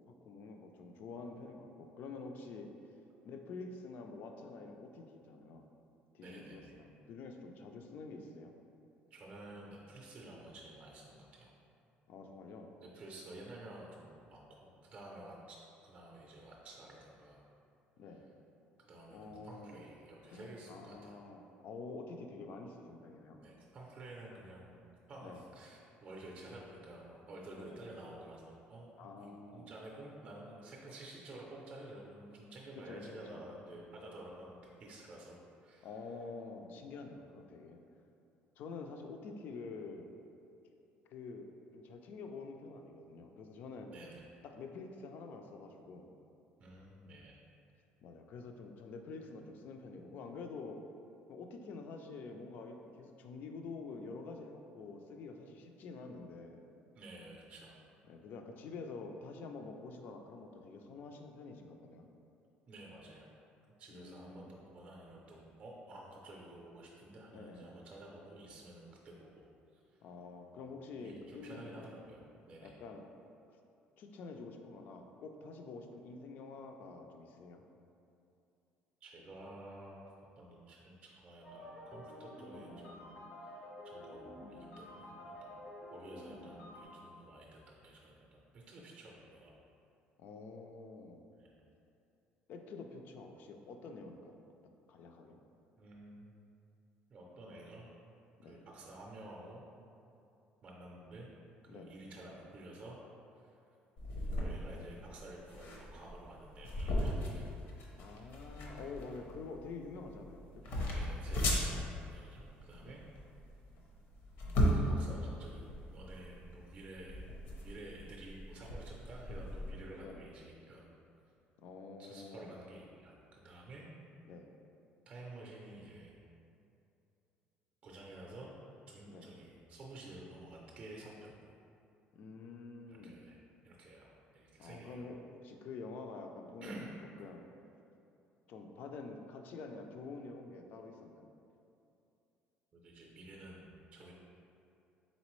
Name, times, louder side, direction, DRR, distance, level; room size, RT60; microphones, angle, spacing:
voice 1, 0.1-2.7 3.2-5.7 6.1-8.5 12.1-12.7 18.0-18.3 19.1-19.8 20.3-23.4 25.2-25.4 27.6-27.8 29.0-29.7 32.9-33.5 35.8-37.8 38.6-40.1 41.1-41.5 41.7-43.9 44.4-46.1 48.0-50.8 51.3-56.7 58.1-62.1 63.9-64.5 67.3-67.7 70.0-71.9 72.6-73.1 74.0-77.6 90.2-91.2 92.5-94.4 94.9-95.4 98.4-98.6 101.7-101.9 108.0-110.8 112.8-113.0 120.0-120.3 121.6-122.5 124.3-124.5 129.1-129.3 132.1-133.1 134.6-136.9 137.2-137.5 138.5-141.3, left 4 dB, 55° left, 4 dB, 0.4 m, -48 dB
voice 2, 6.2-6.7 9.1-11.5 12.8-17.4 18.8-21.2 23.4-24.8 25.1-35.9 43.9-44.2 46.6-47.4 56.9-57.7 62.7-63.3 63.8-69.4 69.7-70.0 70.9-72.2 72.4-72.8 79.0-80.1 80.4-83.1 83.4-85.6 85.9-89.6 91.4-91.5 95.8-96.3 97.1-97.9 98.4-99.9 100.6-101.3 101.7-103.0 103.3-103.6 104.3-107.5 110.6-113.0 114.9-120.8 122.0-123.9 125.1-126.2 127.8-128.6 128.9-131.3 132.9-133.4 133.6-135.0 136.6-136.9 142.7-144.1, right 1 dB, 30° right, -2 dB, 0.5 m, -51 dB
sound 1, 81.4-86.8, left 1 dB, 85° left, 1.2 m, -50 dB
sound 2, 104.0-119.7, equal, 70° left, 0.8 m, -37 dB
4.0 x 3.6 x 3.1 m, 2.7 s
cardioid pair, 155°, 4 cm